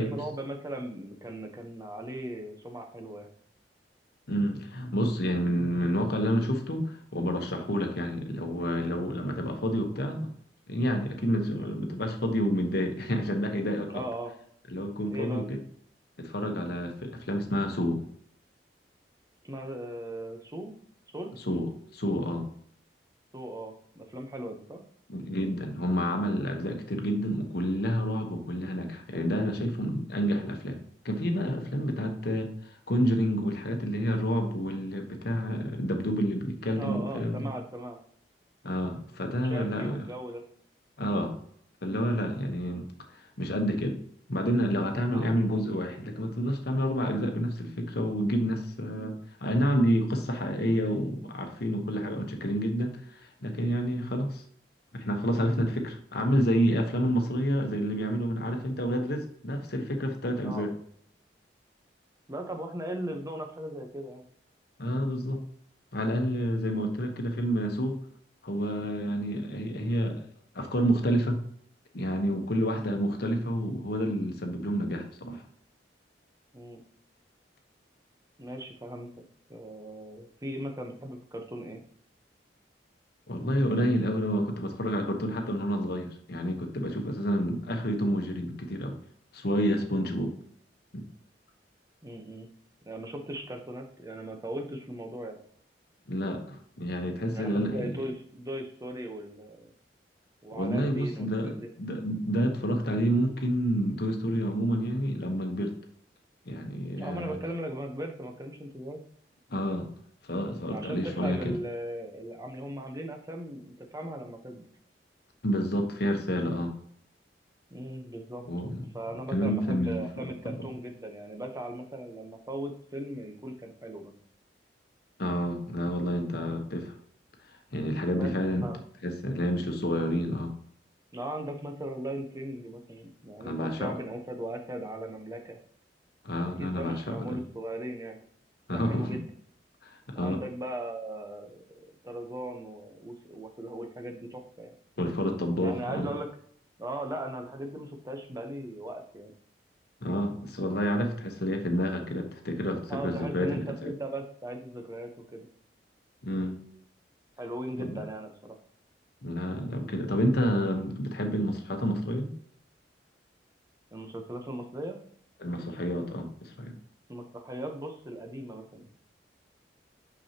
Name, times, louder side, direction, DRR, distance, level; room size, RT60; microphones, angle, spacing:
voice 1, 0.0-3.3 11.5-11.7 13.9-14.3 15.1-15.4 19.4-20.7 21.1-21.3 23.3-24.8 36.8-38.0 39.5-40.4 45.1-45.3 60.4-60.7 62.3-64.2 76.5-76.8 78.4-79.1 79.5-81.8 92.0-92.5 92.9-95.4 97.3-99.7 100.4-101.7 107.0-109.0 110.7-114.7 117.7-118.4 118.8-124.1 128.2-128.3 128.6-128.8 131.1-135.6 136.4-138.2 138.7-139.2 140.1-144.7 145.6-146.3 146.8-149.3 152.9-155.5 157.4-158.5 163.9-165.0 167.1-169.0, right 1 dB, 20° right, 4 dB, 0.9 m, -38 dB
voice 2, 4.3-10.3 10.7-14.0 14.7-15.6 16.2-18.0 21.4-22.5 25.1-32.5 32.9-37.5 38.6-40.0 41.0-41.3 41.8-42.9 43.1-44.0 44.3-49.1 49.4-54.4 54.9-60.7 64.8-65.4 65.9-68.0 68.4-70.2 70.5-71.4 71.9-75.4 83.3-89.0 89.3-90.3 90.9-91.0 96.1-98.0 100.5-105.7 106.5-107.4 109.5-109.9 110.3-111.5 115.4-116.7 118.5-118.8 119.3-120.7 125.2-126.9 127.7-128.7 129.0-130.5 133.4-133.9 136.2-137.4 138.7-139.2 139.8-140.4 145.0-146.1 150.0-153.9 156.2-156.6 157.8-158.0 159.2-162.3 165.4-166.7, equal, 65° left, 4 dB, 1.1 m, -29 dB
6.2 x 5.9 x 2.9 m, 0.63 s
head